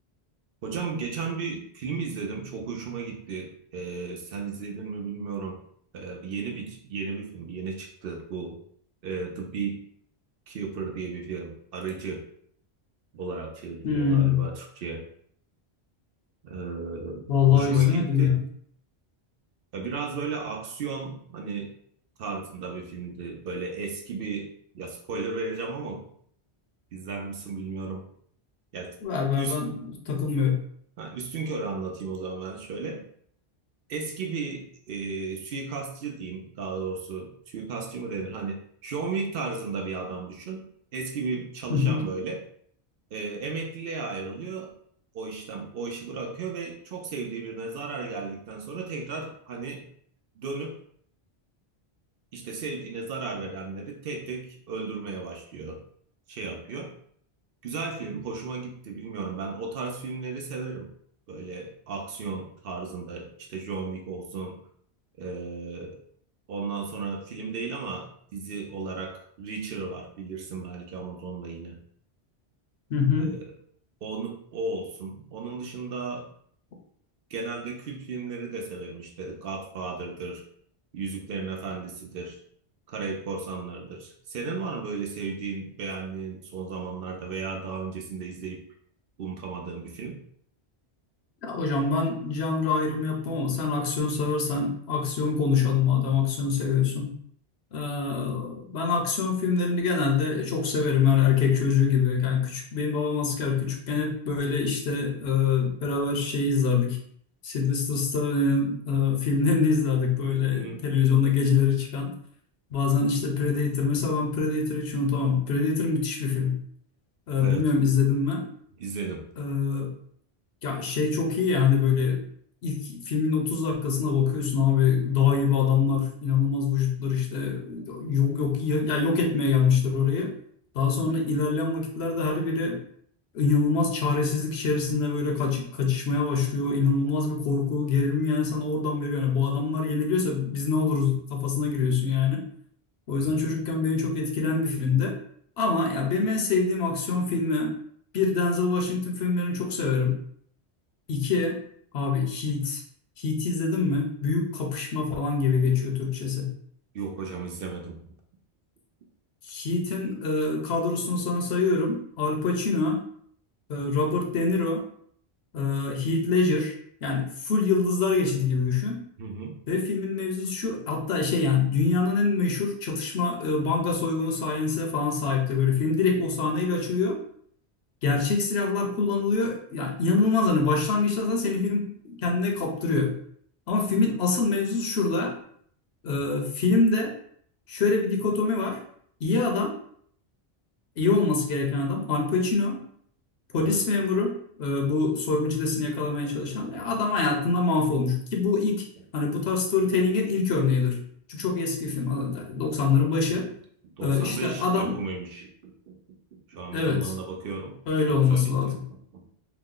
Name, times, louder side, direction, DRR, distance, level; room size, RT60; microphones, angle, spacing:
voice 1, 0.6-5.6 5.9-8.6 9.0-9.8 10.5-12.3 13.1-15.0 16.4-18.4 19.7-21.7 22.2-26.1 26.9-28.0 28.7-28.9 29.4-29.6 31.0-33.0 33.9-40.6 40.9-42.4 43.1-44.7 45.1-49.8 50.4-50.8 52.3-55.8 56.3-56.9 57.6-60.9 61.3-64.6 65.2-66.0 66.5-71.8 73.1-73.5 74.0-76.3 77.3-80.4 80.9-82.4 82.9-88.6 89.2-90.2 110.5-110.9 117.4-117.7 118.8-119.3 143.1-143.3 156.9-158.2 169.2-169.6 193.5-193.8 196.4-196.8 199.4-199.5 203.8-207.8 208.1-209.3, right 4 dB, 65° right, 2 dB, 0.7 m, -35 dB
voice 2, 13.8-14.4 17.3-18.4 29.0-30.6 41.7-42.0 72.9-73.3 91.4-97.1 97.7-107.0 107.4-112.1 112.7-116.6 117.3-118.5 119.4-119.9 120.6-122.2 122.6-130.3 130.7-132.8 133.3-142.4 143.1-145.2 145.6-147.7 148.1-150.2 151.1-151.6 151.9-152.8 153.2-156.5 159.5-163.0 163.7-164.8 165.5-166.7 167.0-169.0 169.7-177.2 178.0-183.1 183.7-185.3 186.0-187.1 187.7-188.8 189.2-189.8 191.0-192.8 193.5-198.8 199.1-201.0 201.3-203.5 204.0-205.0 206.7-207.1 207.9-208.8, left 5 dB, 75° left, 2 dB, 0.9 m, -25 dB
2.9 x 2.1 x 3.7 m, 0.62 s
omnidirectional pair, 1.1 m